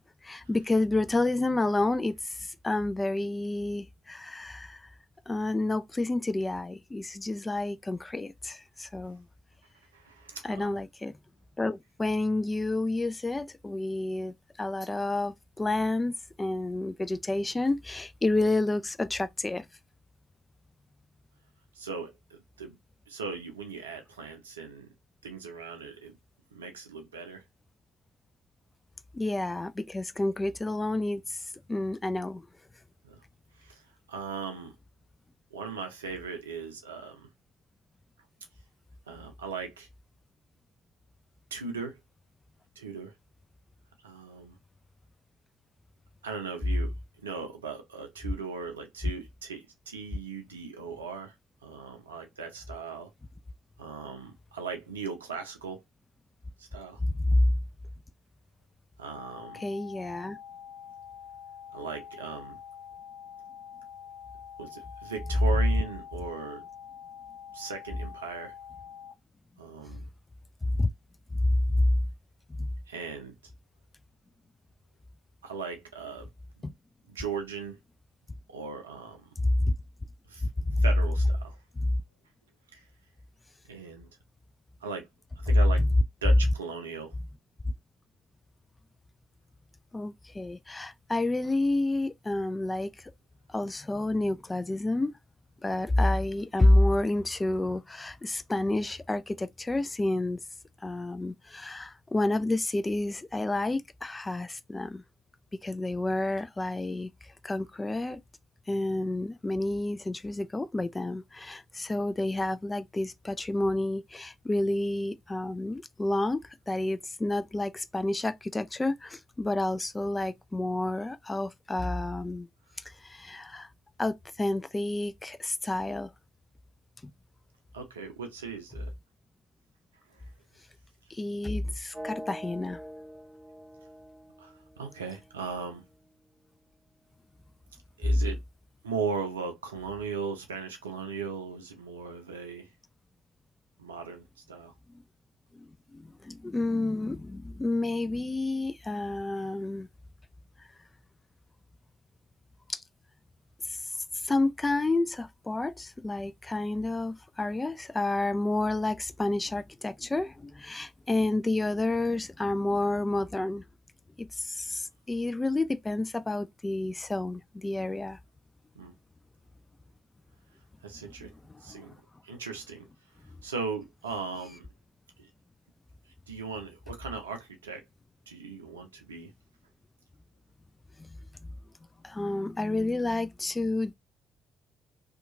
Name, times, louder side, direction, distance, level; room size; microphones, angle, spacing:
voice 1, 0.2-4.9 5.3-9.2 10.4-11.1 11.6-19.7 29.1-32.5 57.0-57.6 59.5-60.4 70.6-70.9 71.4-72.0 72.6-72.7 76.6-76.7 79.6-79.7 80.7-80.8 81.8-82.0 85.8-85.9 89.9-93.1 93.5-95.1 95.6-100.4 100.8-105.0 105.6-108.2 108.7-122.5 122.8-123.7 124.0-126.1 131.1-132.8 145.5-149.9 150.6-150.7 152.7-152.8 154.1-163.6 164.2-168.2 171.7-171.9 181.0-181.2 182.0-183.9, left 2 dB, 20° left, 0.4 m, -29 dB
voice 2, 9.9-10.8 21.7-22.8 23.1-24.9 25.2-26.2 26.5-27.4 33.0-33.2 33.5-33.8 34.1-34.8 35.5-37.3 39.1-39.9 41.5-42.0 42.8-43.1 44.0-44.6 46.2-46.9 47.2-51.3 51.6-53.1 53.8-55.8 56.6-57.0 59.0-59.6 61.7-62.6 64.6-66.6 67.5-68.6 69.6-70.1 72.9-73.3 75.4-76.3 77.1-77.8 78.5-79.3 80.3-80.5 80.8-81.6 82.7-82.8 83.7-84.1 84.8-85.1 85.4-85.9 86.2-87.1 127.7-128.9 130.1-130.3 134.4-135.9 138.0-138.4 138.8-142.7 143.8-144.7 168.8-168.9 170.8-171.3 171.6-171.9 172.2-172.9 173.4-174.7 175.2-175.3 176.3-177.8 178.3-179.3, right 5 dB, 90° right, 0.6 m, -38 dB
sound 1, 59.1-69.1, left 8 dB, 60° left, 1.0 m, -46 dB
sound 2, 131.9-135.9, equal, 15° right, 0.7 m, -45 dB
2.8 x 2.3 x 2.5 m
hypercardioid pair, 50°, 0 cm